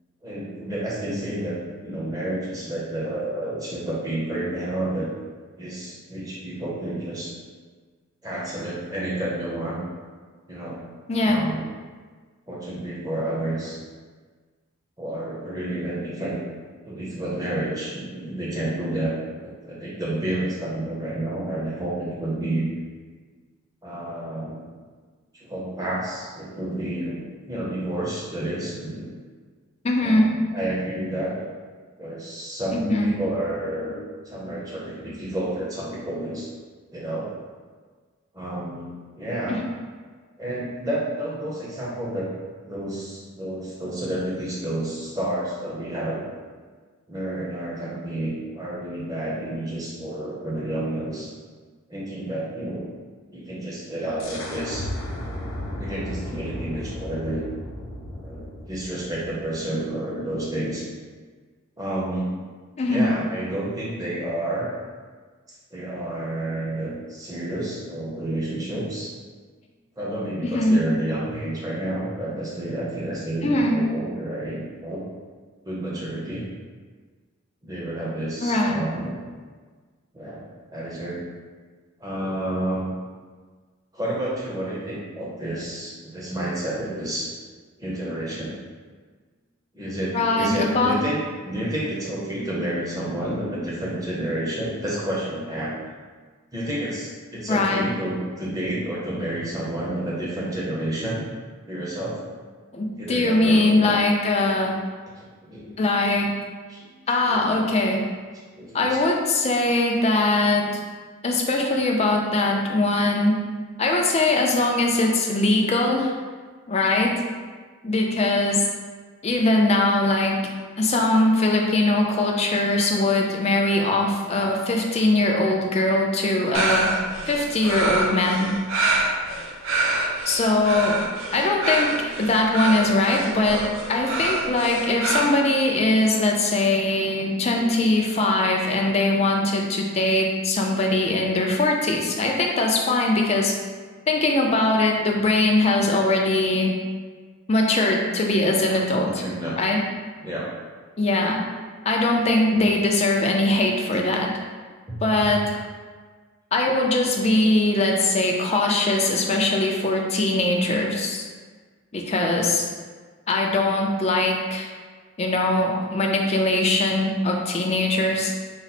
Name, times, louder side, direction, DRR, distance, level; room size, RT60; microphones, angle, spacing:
voice 1, 0.2-5.1 5.6-7.3 8.2-9.8 10.5-10.8 11.2-11.7 12.5-13.8 15.0-16.4 16.8-19.1 19.4-22.7 23.8-24.6 25.4-29.1 30.0-31.4 32.0-36.5 36.9-37.3 38.3-38.9 39.2-39.6 40.4-42.3 42.6-46.3 47.1-51.3 51.9-52.9 53.3-54.8 55.8-57.4 58.2-60.8 61.8-62.3 62.9-64.7 65.7-69.1 70.0-75.1 75.6-76.4 77.6-79.2 80.1-81.2 82.0-82.9 83.9-87.3 87.8-88.5 89.7-95.7 96.5-101.2 101.7-102.2 103.0-103.9 105.2-105.8 106.7-106.9 107.2-107.7 108.6-109.0 148.6-149.5 150.2-150.5 154.9-155.0, right 1 dB, 15° right, -6 dB, 0.7 m, -30 dB
voice 2, 11.1-11.5 29.8-30.3 32.7-33.1 39.5-39.6 62.8-63.1 70.4-70.8 73.4-73.8 78.4-78.8 90.1-91.0 97.5-97.8 102.7-104.8 105.8-106.3 107.1-108.0 108.7-110.7 111.2-113.4 113.8-116.1 116.7-117.1 117.8-118.7 119.2-120.4 120.8-126.9 127.3-128.5 130.3-131.0 131.3-143.6 144.1-146.7 147.5-149.2 149.6-149.8 151.0-151.4 151.8-154.3 155.0-155.6 156.5-161.3 161.9-162.6 163.3-164.7 165.2-168.3, left 2 dB, 30° left, 0 dB, 0.4 m, -21 dB
sound 1, 54.2-59.7, left 1 dB, 60° left, 0.7 m, -34 dB
sound 2, 126.5-135.2, right 2 dB, 65° right, 0.5 m, -26 dB
4.0 x 2.0 x 4.1 m, 1.5 s
head